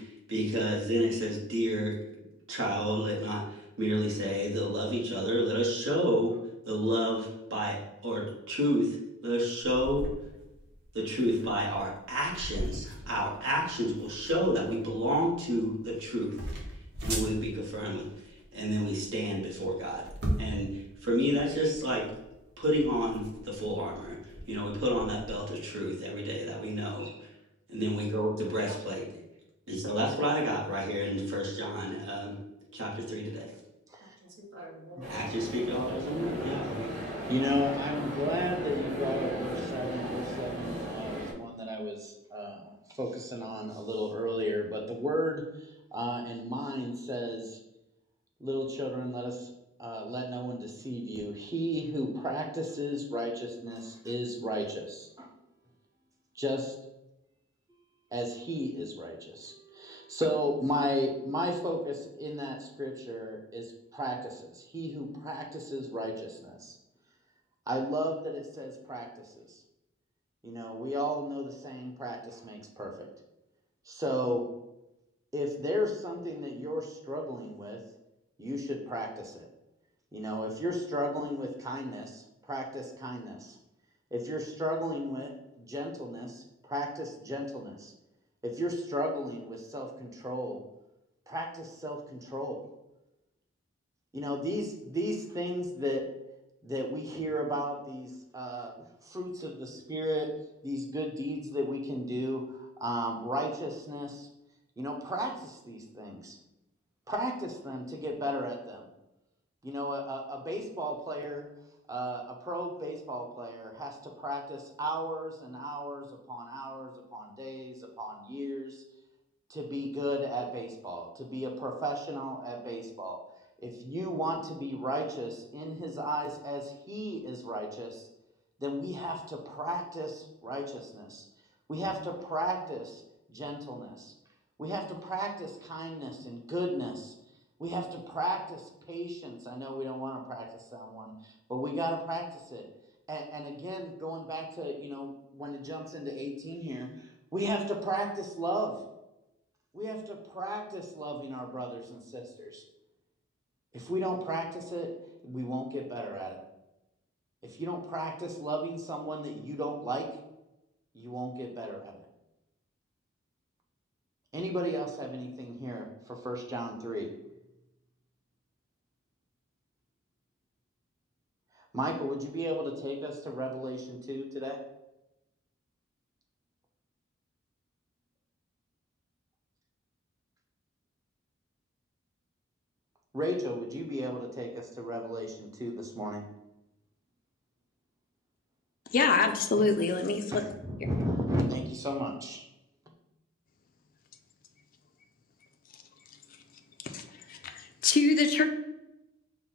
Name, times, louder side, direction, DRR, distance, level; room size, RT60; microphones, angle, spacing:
voice 1, 0.0-2.0 2.5-6.3 6.7-9.0 9.2-10.1 10.9-16.4 17.0-18.0 18.5-20.1 20.4-22.1 22.6-24.2 24.5-27.1 27.7-29.2 29.7-32.4 32.7-33.5 34.4-36.9, equal, 80° right, -3 dB, 1.0 m, -30 dB
sound 1, 9.6-25.4, equal, 55° right, 1.0 m, -40 dB
sound 2, 35.0-41.3, equal, 35° right, 1.3 m, -36 dB
voice 2, 37.2-47.6 48.4-49.5 49.8-55.3 56.3-56.7 58.1-66.8 67.7-69.6 70.4-73.1 73.9-74.4 75.3-77.8 78.4-79.5 80.1-83.6 84.1-87.9 88.4-90.6 91.3-92.6 94.1-96.0 96.6-98.7 99.0-100.3 100.6-104.3 104.8-106.4 107.1-108.9 109.6-111.5 111.9-118.8 119.5-123.2 123.6-128.1 128.6-131.2 131.7-133.0 133.3-134.1 134.6-137.1 137.6-141.1 141.5-142.6 143.1-148.7 149.7-152.6 153.7-154.9 155.2-156.4 157.4-160.1 160.9-162.0 164.3-167.1 171.6-174.6 183.1-186.2 190.3-192.4, equal, 15° right, 1 dB, 0.6 m, -35 dB
voice 3, 188.9-190.4 196.8-198.4, left 4 dB, 45° left, 6 dB, 0.4 m, -26 dB
5.6 x 2.1 x 3.9 m, 0.89 s
head